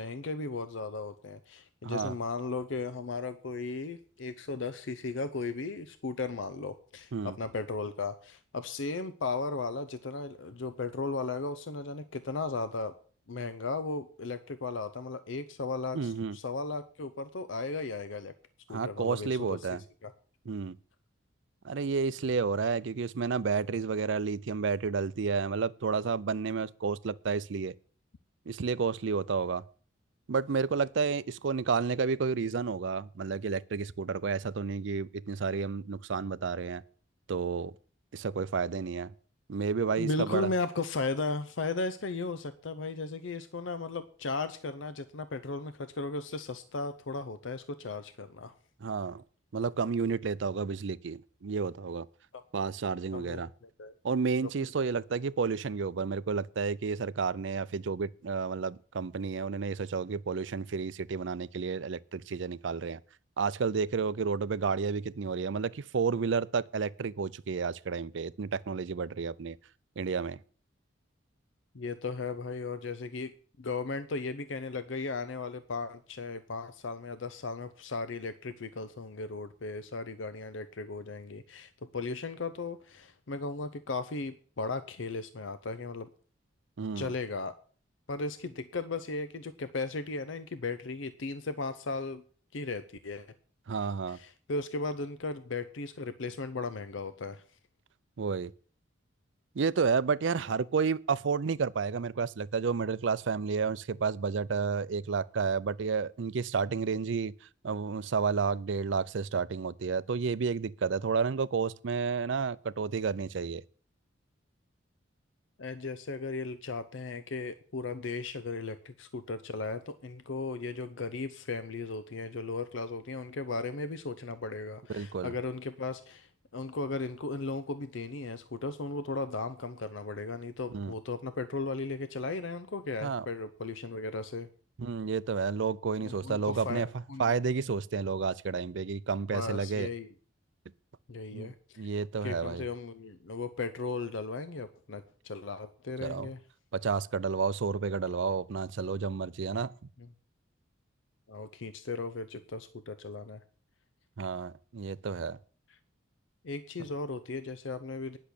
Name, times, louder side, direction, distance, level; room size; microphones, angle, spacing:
voice 1, 0.0-12.9 13.3-18.3 18.7-19.6 20.0-20.1 40.0-48.5 52.3-52.4 53.1-53.4 53.8-53.9 54.6-54.7 71.7-73.3 73.6-86.1 87.0-87.5 88.1-92.2 92.5-93.3 94.1-97.4 115.6-134.5 136.0-137.2 139.3-140.1 141.1-141.9 142.2-146.4 151.3-153.4 156.4-158.2, left 3 dB, 75° left, 0.7 m, -36 dB
voice 2, 1.8-2.1 7.1-7.3 15.9-16.4 18.7-19.8 20.5-20.8 21.6-27.7 28.5-29.6 30.3-36.8 37.3-37.7 38.1-39.1 39.5-40.5 48.8-49.2 49.5-52.1 52.5-53.5 54.0-63.0 63.4-69.6 70.0-70.4 86.8-87.1 93.7-94.2 98.2-98.5 99.6-107.3 107.6-113.6 124.9-125.3 130.7-130.9 133.0-133.3 134.8-139.9 141.3-142.7 146.0-146.3 146.7-149.7 154.2-155.4, right 5 dB, 70° right, 0.5 m, -31 dB
10.5 x 6.3 x 8.4 m
head